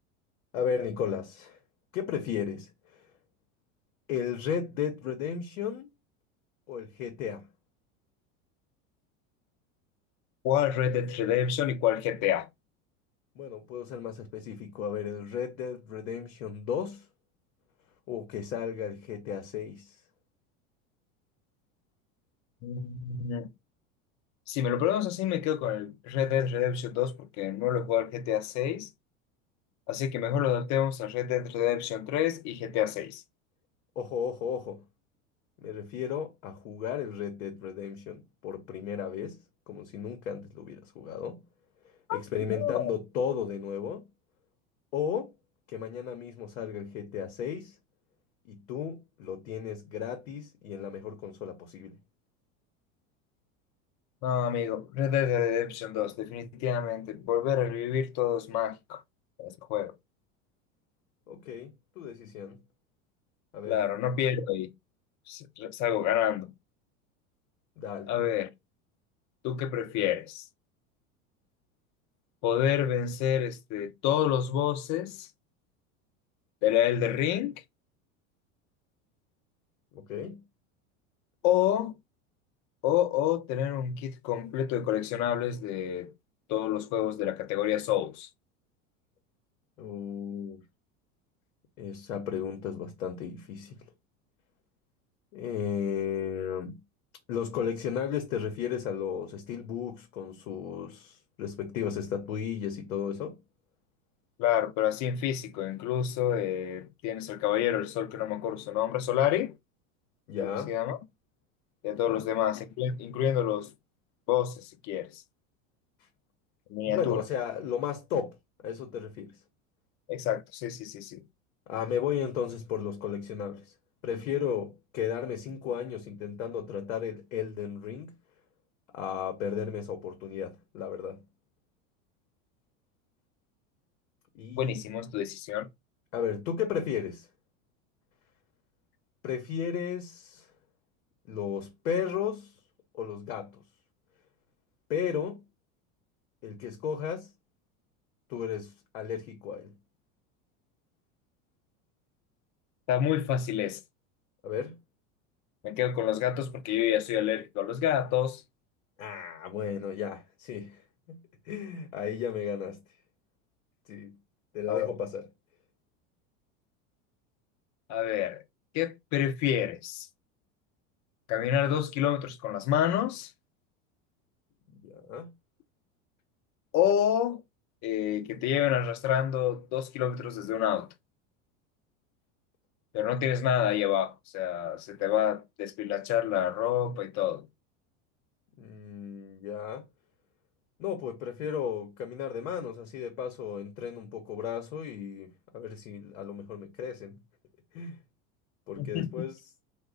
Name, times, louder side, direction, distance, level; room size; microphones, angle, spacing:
voice 1, 0.5-1.6 1.9-3.1 4.1-5.9 6.7-7.5 13.4-17.1 18.1-20.0 34.0-34.8 35.6-41.4 42.1-44.1 44.9-45.3 45.7-47.8 48.5-52.0 61.3-62.6 63.5-63.8 67.8-68.1 79.9-80.4 89.8-90.6 91.8-93.9 95.3-96.8 97.3-103.4 110.3-110.7 111.9-112.2 116.8-119.4 121.7-123.7 124.0-128.2 128.9-131.2 134.3-134.8 136.1-137.3 139.2-140.5 141.3-142.5 142.9-143.6 144.9-145.4 146.4-147.3 148.3-149.8 154.4-154.8 159.0-162.8 163.9-164.2 164.5-165.3 174.7-175.3 188.6-189.9 190.8-197.2 197.7-198.0 198.7-199.4, left 8 dB, 75° left, 0.8 m, -34 dB
voice 2, 10.4-12.5 22.6-23.5 24.5-28.9 29.9-33.2 42.1-42.2 42.5-42.9 54.2-59.0 59.4-59.9 63.7-64.7 65.3-66.5 68.1-68.5 69.4-70.4 72.4-75.3 76.6-77.5 81.4-82.0 82.8-86.1 86.5-88.3 104.4-109.5 110.4-111.0 111.8-113.7 114.3-115.2 116.7-117.2 120.1-121.2 134.5-135.7 152.9-153.8 155.6-158.4 164.7-164.9 167.9-168.4 168.7-170.1 171.3-173.3 176.7-177.4 177.8-180.9 182.9-187.5 198.8-199.3, left 10 dB, 45° left, 0.6 m, -28 dB
3.0 x 2.2 x 3.6 m
hypercardioid pair, 100°, 40 cm